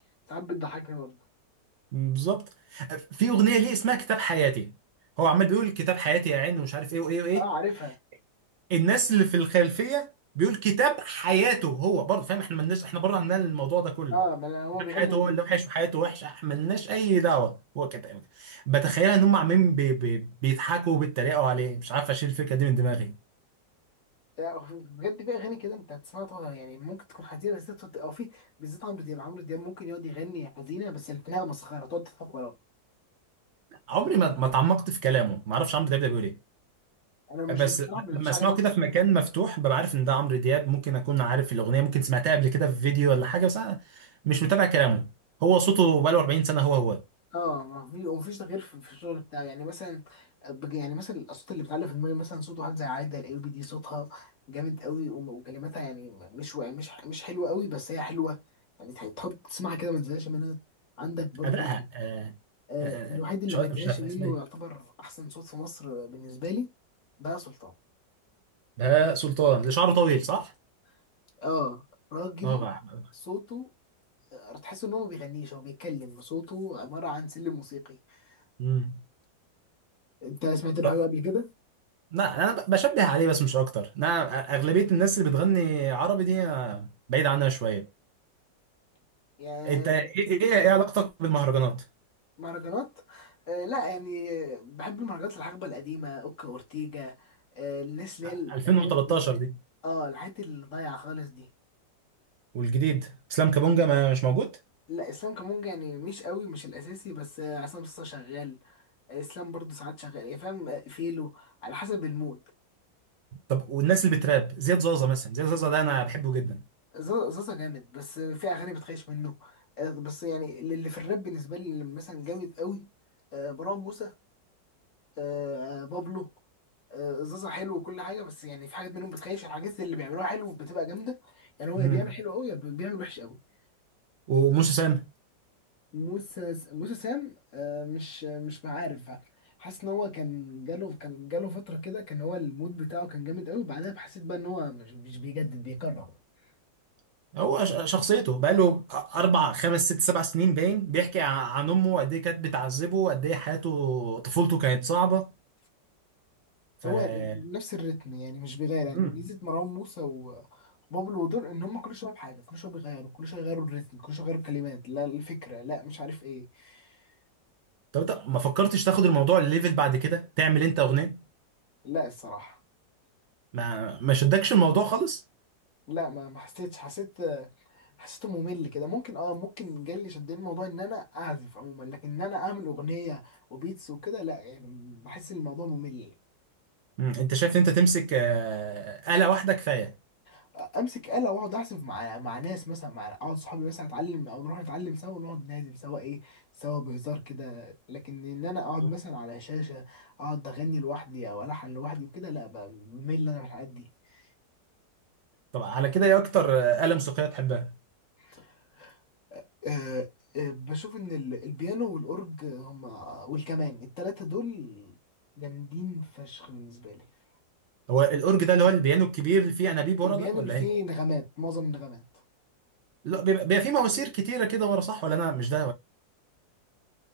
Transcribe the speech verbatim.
ساعات بتضحكني برضه. بالظبط. في اغنيه ليه اسمها كتاب حياتي، هو عمال بيقول كتاب حياتي يا عين ومش عارف ايه وايه وايه. اه عارفها. الناس اللي في الخلفيه بيقول كتاب حياته هو برضه، فاهم؟ احنا مالناش، احنا بره عندنا الموضوع ده كله. اه ما هو كتاب حياته هو بيغني. اللي وحش وحياته وحشه، احنا مالناش اي دعوه، هو كتاب. بتخيل ان هم عاملين بي بي بيضحكوا وبيتريقوا عليه، مش عارف اشيل الفكره دي من دماغي. يعني بجد في اغاني كده انت هتسمعها طبعا يعني ممكن تكون حزينه بس انت- او في بالذات عمرو دياب عمرو دياب ممكن يقعد يغني حزينه بس الفنانه مسخره تقعد تضحك وراه. عمري ما ما اتعمقت في كلامه، ما اعرفش عمرو دياب ده بيقول ايه. انا مش بس بصراحه لما مش اسمعه عارف. كده في مكان مفتوح ببقى عارف ان ده عمرو دياب، ممكن اكون عارف الاغنيه، ممكن سمعتها قبل كده في فيديو ولا حاجه، بس انا مش متابع كلامه. هو صوته بقاله أربعين سنه هو هو. اه ما في ومفيش تغيير في, في الشغل بتاعه يعني مثلا بج- يعني مثلا الاصوات اللي بتعلق في دماغي مثلا صوت واحد زي عايده الايوبي دي صوتها جامد قوي وم- وكلماتها يعني مش و- مش مش حلوه قوي بس هي حلوه يعني تح- تحط تسمعها كده ما تزهقش منها. عندك برضو ادائها آه آه آه الوحيد اللي مش ما عارف- مش يتزهقش عارف اسمه منه ايه. يعتبر احسن صوت في مصر بالنسبه لي بقى سلطان. ده سلطان اللي شعره طويل صح؟ اه اه راجل بقى. صوته آه، تحس ان هو ما بيغنيش هو بيتكلم صوته عباره عن سلم موسيقي. مم. انت سمعت له حاجه قبل كده؟ لا انا بشبه عليه بس مش اكتر، انا اغلبيه الناس اللي بتغني عربي دي آه، بعيد عنها شويه. انت يعني ايه ايه ايه علاقتك بالمهرجانات؟ مهرجانات آه لا يعني آه، بحب المهرجانات الحقبة القديمة اوكا اورتيجا آه الناس اللي هي الحاجات ألفين وتلتاشر دي اه الحاجات اللي ضايعة خالص دي. والجديد اسلام كابونجا ما مش موجود. لا اسلام كمونجا يعني مش قوي مش الاساسي بس آه عصام صاصا شغال آه اسلام برضه ساعات شغال يعني فاهم آه، فيلو على حسب المود. طب والناس اللي بتراب زياد زازا مثلا، زياد زازا ده انا بحبه جدا. ز- زازا جامد بس في اغاني بتخيش منه آه بس يعني اللي في الراب بالنسبة لي اللي مثلا جامد قوي آه مروان موسى آه بابلو آه، زازا حلو وكل حاجه بس يعني في حاجات منهم بتخيش الحاجات اللي بيعملوها حلو بتبقى جامده. يعني هو يا بيعمل امم حلو قوي يا بيعمل وحش قوي. وموسى سام. موسى موسى سام آه، مش مش بعارف حاسس ان هو كان جاله كان جاله فتره كده كان هو المود بتاعه كان جامد قوي بعدها حسيت بقى ان هو مش مش بيجدد بيكرر. هو ش- شخصيته بقاله اربع خمس ست سبع سنين باين بيحكي ع- عن امه قد ايه كانت بتعذبه، قد ايه حياته طفولته كانت صعبه. ف هو نفس الريتم يعني مش بيغير يعني مم. ميزه مروان موسى وبابلو ودول ان هم كل شويه بحاجه كل شويه بيغيروا كل شويه يغيروا الريتم كل شويه يغيروا الكلمات لا الفكره لا مش عارف ايه. طب انت ما فكرتش تاخد الموضوع الليفل بعد كده تعمل انت اغنيه؟ لا الصراحه ما ما شدكش الموضوع خالص؟ لا ما ما حسيتش حسيت حسيته ممل كده ممكن اه ممكن جالي شدني الموضوع ان انا اعزف عموما لكن ان انا اعمل اغنيه وبيتس وكده لا يعني بحس ان الموضوع ممل. مم. انت شايف انت تمسك آه، آلة واحده كفايه؟ امسك آلة واقعد اعزف مع مع ناس مثلا مع اقعد صحابي مثلا اتعلم او نروح نتعلم سوا ونقعد نعزف سوا ايه سوا بهزار كده لكن ان انا اقعد مثلا على شاشه اقعد اغني لوحدي او الحن لوحدي وكده لا بقى ممل انا من الحاجات دي. طب على كده ايه اكتر آه، آلة موسيقيه تحبها؟ آه، آه، بشوف ان ال- البيانو والاورج هم والكمان التلاتة دول جامدين فشخ بالنسبة لي. هو الاورج ده اللي هو البيانو الكبير اللي فيه انابيب ورا ده البيانو اللي ولا ايه؟ فيه نغمات معظم النغمات. لا بيبقى بيبقى فيه مواسير كتيره كده ورا صح ولا انا مش ده؟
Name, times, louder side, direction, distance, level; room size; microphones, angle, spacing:
voice 1, 0.3-1.1 7.3-7.9 14.1-15.3 24.4-32.5 37.3-38.6 47.3-58.4 58.8-60.6 61.0-61.8 62.7-66.7 67.2-67.7 71.4-71.8 72.1-72.7 73.1-73.7 74.3-78.2 80.2-81.5 89.4-90.1 92.4-97.1 97.5-99.1 99.8-101.5 104.9-108.8 109.1-112.4 116.9-122.9 123.3-124.1 125.2-126.3 126.9-133.4 135.9-139.2 139.6-146.1 156.8-166.9 171.8-172.6 175.9-177.5 177.8-186.1 190.3-203.9 208.2-208.9 209.3-210.1 210.3-214.9 215.4-217.1 220.0-222.0, left 3 dB, 45° left, 1.7 m, -34 dB
voice 2, 1.9-4.7 5.2-7.4 8.7-14.1 14.9-23.1 33.9-36.4 37.5-37.9 38.1-45.1 45.4-47.0 61.4-62.3 62.8-63.2 63.5-64.3 68.8-70.5 72.4-72.8 78.6-78.9 80.8-80.9 82.1-87.9 89.6-91.8 98.5-99.6 102.5-104.5 113.5-116.6 131.8-132.0 134.3-135.0 147.3-155.3 156.8-157.3 158.9-159.1 167.9-171.2 173.5-175.2 187.0-189.9 205.5-207.7 217.9-220.6 223.0-225.7, right 7 dB, 80° right, 0.6 m, -25 dB
4.3 x 2.5 x 3.6 m
omnidirectional pair, 2.0 m